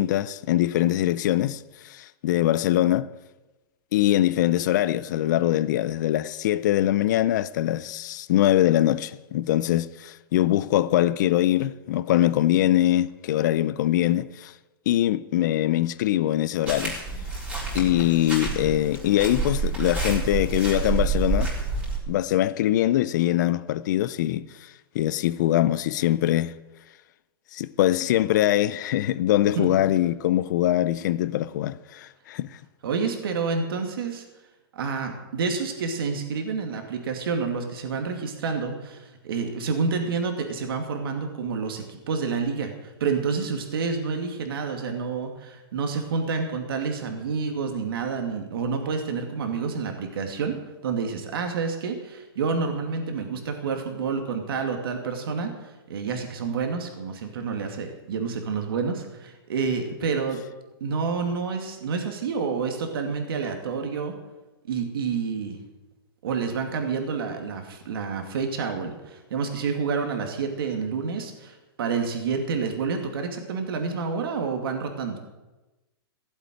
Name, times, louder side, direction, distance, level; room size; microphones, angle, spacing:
voice 1, 0.0-3.1 3.9-14.5 14.9-17.0 17.7-21.5 22.1-24.5 24.9-26.5 27.5-32.5, left 13 dB, 50° left, 0.7 m, -23 dB
footsteps grass forest, 16.6-22.0, right 4 dB, 10° right, 4.1 m, -28 dB
voice 2, 29.4-29.8 32.8-34.2 34.7-60.4 60.8-64.1 64.7-65.6 66.2-75.2, right 5 dB, 70° right, 2.5 m, -29 dB
16.5 x 8.1 x 9.4 m
hypercardioid pair, 160°, 13 cm